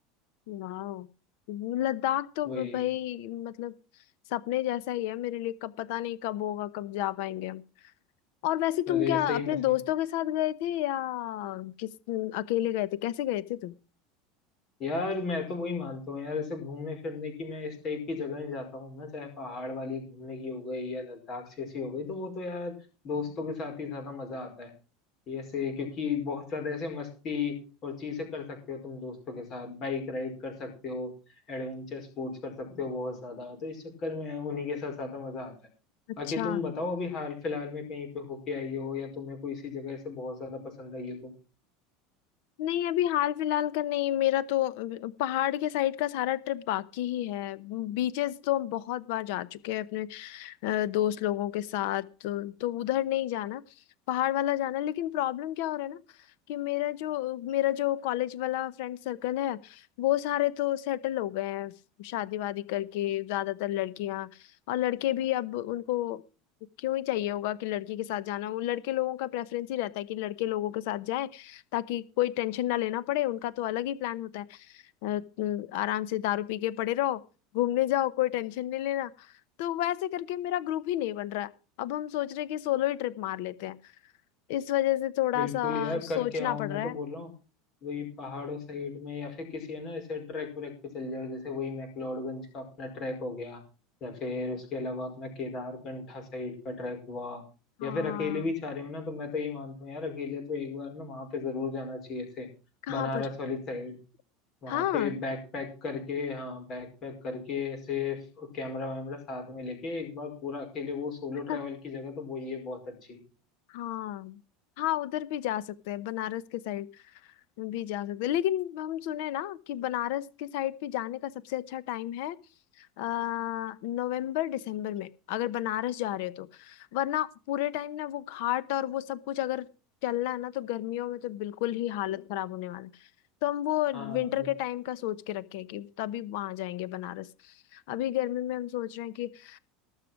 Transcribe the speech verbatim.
वाह, लद्दाख तो वही। भाई मतलब सपने जैसा ही है मेरे लिए। कब, पता नहीं कब होगा, कब जा पाएंगे हम। और वैसे तुम अरे क्या सही अपने में। दोस्तों के साथ गए थे या किस, अकेले गए थे, कैसे गए थे तुम? यार मैं तो वही मानता हूँ यार, ऐसे घूमने फिरने की मैं इस टाइप की जगह जाता हूँ ना, चाहे पहाड़ वाली घूमने की हो गई या लद्दाख जैसी हो गई, तो वो तो यार दोस्तों के साथ ही ज्यादा मजा आता है। ये ऐसे क्योंकि बहुत ज्यादा ऐसे मस्ती और चीजें कर सकते हो तुम दोस्तों के साथ, बाइक राइड कर सकते हो, एडवेंचर स्पोर्ट्स कर सकते हो बहुत ज्यादा, तो इस चक्कर में उन्हीं के साथ ज्यादा मजा आता है। बाकी अच्छा। तुम बताओ, अभी हाल फिलहाल में कहीं पे होके आई हो या तुम्हें कोई सी जगह से बहुत ज्यादा पसंद आई हो तो? नहीं, अभी हाल फिलहाल का नहीं। मेरा तो पहाड़ के साइड का सारा ट्रिप बाकी ही है। बीचेस तो हम बहुत बार जा चुके हैं अपने अ, दोस्त लोगों के साथ, तो, तो उधर नहीं जाना, पहाड़ वाला जाना। लेकिन प्रॉब्लम क्या हो रहा है ना, कि मेरा जो मेरा जो कॉलेज वाला फ्रेंड सर्कल है, वो सारे तो सेटल हो गए हैं शादी वादी करके, ज्यादातर लड़कियां। और लड़के भी अब उनको क्यों ही चाहिए होगा कि लड़की के साथ जाना। वो लड़के लोगों का प्रेफरेंस ही रहता है कि लड़के लोगों के साथ जाएं, ताकि कोई टेंशन ना लेना पड़े। उनका तो अलग ही प्लान होता है। अ, अ, आराम से दारू पी के पड़े रहो, घूमने जाओ, कोई टेंशन नहीं लेना। तो वैसे करके मेरा ग्रुप ही नहीं बन रहा है। अब हम सोच रहे हैं कि सोलो ही ट्रिप मार लेते हैं। इस वजह से थोड़ा सा बिल्कुल यार, करके सोचना आओ, पड़ मैं रहा तो है। बोल रहा हूँ वही पहाड़ों साइड में, या फिर किसी है ना ऐसे ट्रैक व्रैक पे चल जाओ, जैसे वही मैक्लोडगंज का अपना ट्रैक हो गया, या फिर उसके अलावा अपना केदारकंठा साइड का ट्रैक हुआ, या फिर अकेले हाँ। भी चाह रहे हो ना, तो मैं तो ये मानता हूँ यार, अकेले तो एक बार ना वहां पे जरूर जाना चाहिए, ऐसे कहाँ पर? बनारस वाली साइड। वहां पे हाँ। बैक पैक करके, हाँ बैक पैक करके ऐसे कैमरा वैमरा साथ में लेके एक बार पूरा अकेले, वो सोलो ट्रैवल की जगह तो वही है बहुत अच्छी। हाँ। हाँ, उधर भी जा सकते हैं, बनारस के साइड भी जा सकते हैं। लेकिन हम सुने ना कि बनारस के साइड पे जाने का सबसे अच्छा टाइम है आ, नवंबर दिसंबर में, अगर बनारस जा रहे हो तो। वरना पूरे टाइम ना वो घाट और वो सब कुछ अगर चलना है ना, तो गर्मियों में तो बिल्कुल ही हालत खराब होने वाला है। तो हम वो विंटर के हाँ टाइम का सोच के रखे हैं कि तभी वहां जाएंगे बनारस। अभी गर्मी में हम सोच रहे हैं कि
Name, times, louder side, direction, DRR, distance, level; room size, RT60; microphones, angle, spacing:
voice 1, 0.5-1.1 1.5-3.7 4.3-7.6 8.4-13.8 36.3-36.6 42.6-53.6 54.1-56.0 56.5-61.7 62.0-66.2 66.8-77.2 77.5-79.3 79.6-81.5 81.8-83.8 84.5-87.0 97.8-98.5 102.9-103.2 104.7-105.1 111.5-111.6 113.7-114.4 114.8-116.9 117.6-122.4 122.8-129.7 130.0-132.9 133.4-139.6, left 13 dB, 65° left, 18 dB, 0.9 m, -31 dB
voice 2, 2.4-2.8 8.9-9.8 14.8-22.8 23.0-24.7 25.3-31.1 31.5-35.5 36.2-41.3 85.3-87.3 87.8-93.6 94.0-97.4 97.8-102.5 102.9-104.0 104.6-113.2 133.9-134.5, left 4 dB, 30° left, 4 dB, 5.2 m, -35 dB
19.5 x 6.8 x 5.9 m, 0.34 s
supercardioid pair, 165°, 0 cm